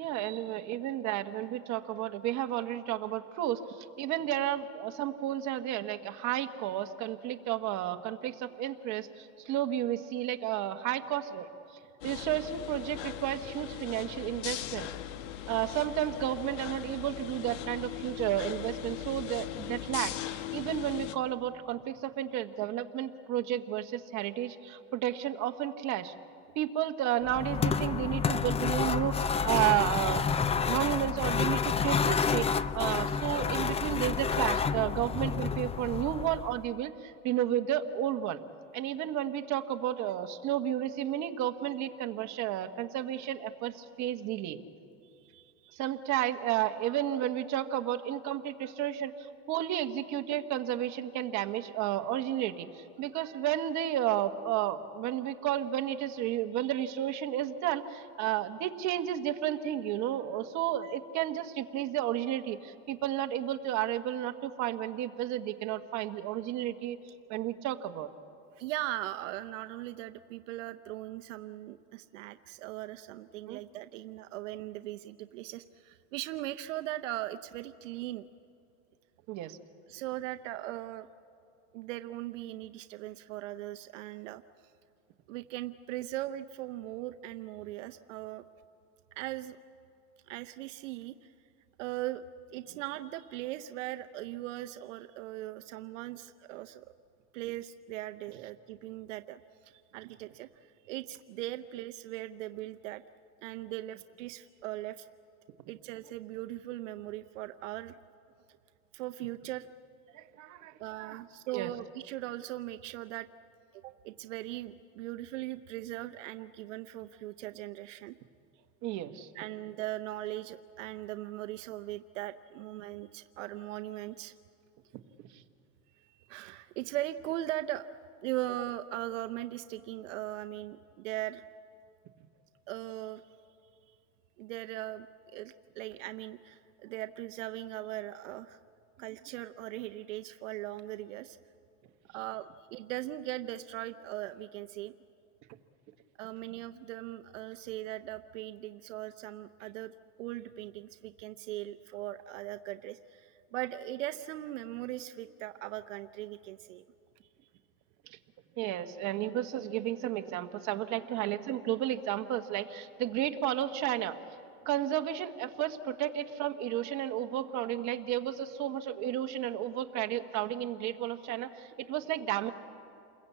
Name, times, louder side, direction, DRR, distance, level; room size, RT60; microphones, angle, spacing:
voice 1, 0.0-3.6 4.0-11.5 12.0-14.9 15.5-26.1 26.5-30.2 30.5-38.4 38.7-44.6 45.7-49.1 49.5-67.0 67.3-68.1 73.5-73.6 79.3-79.6 110.1-111.2 111.5-111.7 118.8-119.3 158.1-158.2 158.6-164.2 164.6-172.5, right 12 dB, 50° right, 6 dB, 1.4 m, -32 dB
zuchtende pompende kronos, 12.0-21.2, left 12 dB, 75° left, 1.3 m, -39 dB
sound 1, 27.2-36.6, left 6 dB, 15° left, 0.5 m, -29 dB
voice 2, 45.0-45.8 53.0-53.1 68.5-78.3 79.9-81.1 81.7-84.4 85.3-88.4 89.2-89.6 90.3-91.3 91.8-92.2 92.5-96.9 97.3-103.0 103.4-105.1 105.7-107.9 108.9-109.7 110.8-113.3 113.7-118.2 119.3-124.3 126.2-127.9 128.2-131.4 132.7-133.2 134.4-135.1 135.3-138.6 139.0-141.4 142.1-144.9 146.2-149.9 150.2-156.8, right 15 dB, 90° right, 10 dB, 0.7 m, -39 dB
29.0 x 21.5 x 8.4 m, 2.6 s
supercardioid pair, 125°, 36 cm